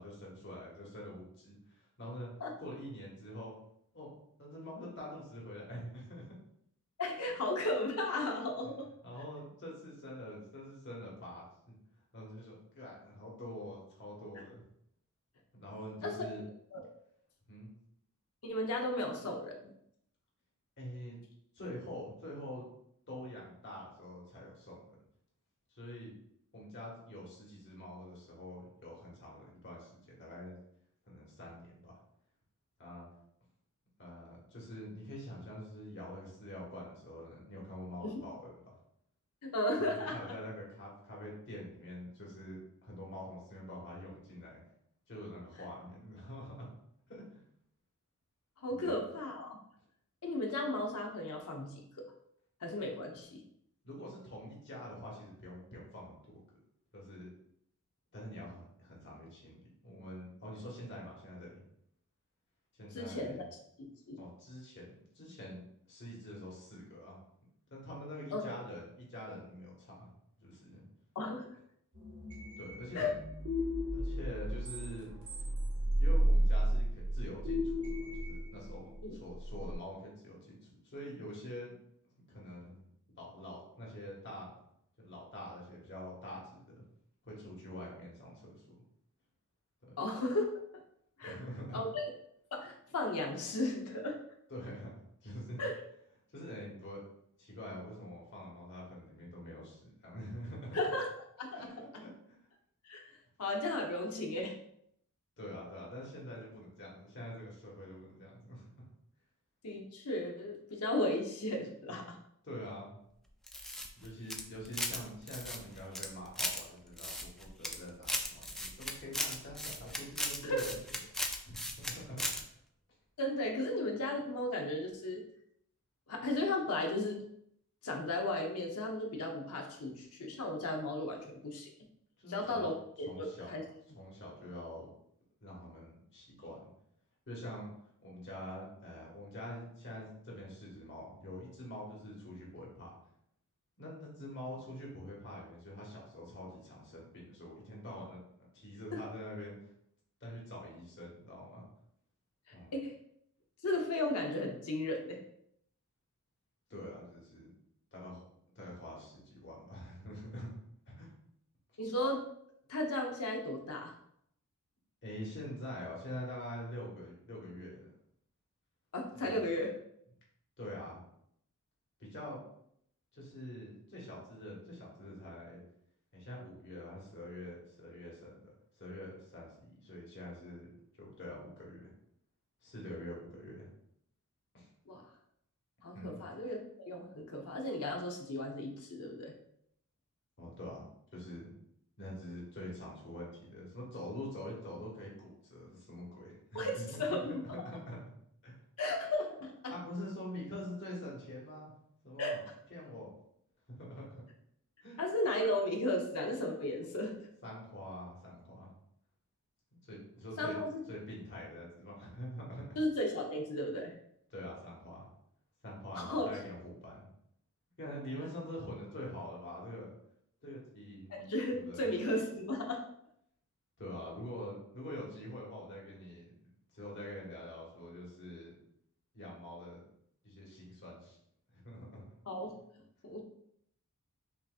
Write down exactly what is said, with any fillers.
就生出来了，就生了五只。然后呢，过了一年之后，哦，那只猫就大肚子回来。好可怕哦！然后这次生了，这次生了八只，然后就说，干，好多哦，超多的。然后就那所是，嗯，以你们家都没有送人？诶，最后最后都养大之后才有送人，所以我们家有十几只猫的时候，有很长的一段时间，大概可能三年吧。啊，呃，就是你可以想象，就是摇那个饲料罐的时候呢，你有看过《猫的报恩》吧？就是它有嗯，在那个咖咖啡店里面，就是很多猫从四面八方涌进来，就有那个画面，你知道吗？好嗯，可怕哦！哎，你们家猫砂盆要放几个？还是没关系？如果是同一家的话，其实不用不用放很多个，就是但是你要很很常去清理。我们哦，你说现在嘛，现在这里现之前在在一只。哦，之前之前十几只的时候四个啊，但他们那个一哦，家人一家人没有差，就是对，而且而且就是因为我们家是可以自由进出的嘛，就是那时候所所有的猫可以自由进出，所以有些可能老老那些大就老大那些比较大只的会出去外面上厕所，对 哦哦，放放养式的。对啊，就是就是哎，你不奇怪为什么我放的猫砂盆里面都没有屎这样？好，这样也不用请哎。对啊对啊，但是现在就不能这样子，现在这个社会就不能这样子。的确比较危险啦。对啊，尤其尤其是像现在这样子，应该会被骂爆吧？就是啊，不负责任啊什么，你怎么可以让家小孩出去这样子？真的欸，可是你们家的猫感觉就是还还是因为它们本来就是长在外面，所以它们就比较不怕出去。像我家的猫就完全不行，只要到笼就是可能间从小就开始。从小就要让他们习惯，就像我们家，呃，我们家现在这边四只猫，有一只猫就是出去不会怕。那那只猫出去不会怕的原因，就是它小时候超级常生病的，所以我一天到晚的提着它在那边带去找医生，你知道吗？哦，这个费用感觉很惊人呢。对啊，就是大概大概花了十几万吧。你说它这样现在多大诶，现在哦，现在大概六个六个月了。啊？才六个嗯，月。对啊，比较就是最小只的最小只的才，诶，现在五月啊，它是十二月十二月生的，十二月三十一，所以现在是就对啊，五个月，四个月五个月。哇，好可嗯，怕！这个费用很可怕，而且你刚刚说十几万是一只，对不对？哦，对啊，就是那只是最常出问题的，什么走路走一走都可以骨折，这什么鬼？为什么？啊，不是说米克斯最省钱吗？什么骗我？它是哪一种米克斯啊？是什么颜色？三花啊三花，最你说最三花是最病态的那只吗？就是最小那一只，对不对？对啊，三花，三花，然后还有一点虎斑，看理论上这是混的最好的吧？这个这个基因，感觉对不对？最米克斯吗？对啊，如果如果有机会的话，我再跟你之后再跟你聊聊说，就是养猫的一些辛酸史。好，我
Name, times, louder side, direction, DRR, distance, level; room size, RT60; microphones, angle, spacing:
voice 1, 0.0-2.3 2.6-3.5 3.9-6.3 8.6-8.7 9.0-11.7 12.1-14.6 15.5-16.4 17.5-17.7 20.8-21.2 21.5-22.7 23.1-25.0 25.7-26.1 26.5-30.5 31.0-32.0 32.8-33.0 34.0-38.8 39.8-44.6 45.1-46.7 47.1-47.4 48.7-48.9 53.8-56.4 56.9-57.3 58.1-61.6 62.8-63.5 64.2-67.2 67.7-70.1 70.4-70.8 72.6-73.1 73.9-75.1 76.0-81.7 82.3-82.9 83.2-84.5 85.0-86.8 87.2-88.6 89.8-89.9 91.2-91.8 94.5-95.6 96.3-97.0 97.4-100.9 101.6-101.7 102.0-102.4 105.4-108.8 111.9-112.0 112.4-113.0 114.0-120.8 121.4-122.2 132.2-132.7 133.0-133.5 133.9-134.9 135.4-136.7 137.3-137.7 138.0-142.9 143.8-148.2 148.5-149.7 150.2-151.6 152.5-152.7 156.7-157.5 157.9-158.2 158.5-160.5 160.9-161.1 165.0-167.9 169.1-169.4 170.6-171.0 172.0-172.4 173.1-175.6 176.1-178.4 178.8-180.7 181.0-181.9 182.6-183.7 184.5-184.7 185.9-186.2 190.4-190.8 191.1-191.5 192.0-198.0 198.4-198.6 199.7-201.7 202.0-202.4 202.7-203.1 203.7-204.2 204.8-205.0 207.4-208.7 209.7-210.6 210.9-212.6 214.3-215.1 215.6-217.1 217.8-219.9 220.4-221.1 221.5-221.9 223.8-226.3 226.7-228.5 229.1-229.8 230.2-231.2 231.5-232.0, left 1 dB, 55° left, -3 dB, 1.5 m, -46 dB
voice 2, 7.0-8.9 16.0-16.2 16.7-16.8 18.4-19.7 38.0-38.2 39.4-40.3 48.6-49.6 50.2-51.8 52.6-53.4 62.9-63.5 63.8-64.2 68.3-68.5 71.2-71.5 72.9-73.1 79.0-79.2 90.0-90.5 91.2-91.4 91.7-92.0 92.5-94.2 95.6-95.7 100.7-101.1 101.4-102.0 102.9-103.1 103.4-104.5 109.6-112.2 120.4-120.7 123.2-125.2 126.1-127.2 127.8-131.7 132.3-133.6 148.9-149.0 152.7-152.9 153.6-155.2 161.8-162.2 162.7-163.9 168.9-169.7 184.9-185.0 185.8-189.3 196.5-197.4 198.8-199.7 202.2-202.3 205.0-207.3 210.4-210.8 212.8-214.0 216.0-216.3 221.1-222.9 232.3-232.6 233.0-233.2, left 1 dB, 75° left, 2 dB, 0.8 m, -35 dB
sound 1, 71.9-79.8, equal, 70° right, 1.4 m, -33 dB
sound 2, 113.5-115.0 115.3-116.6 117.0-117.8 118.0-121.9 122.2-122.4, left 1 dB, ahead, 0.3 m, -37 dB
5.7 x 2.7 x 2.4 m, 0.70 s
head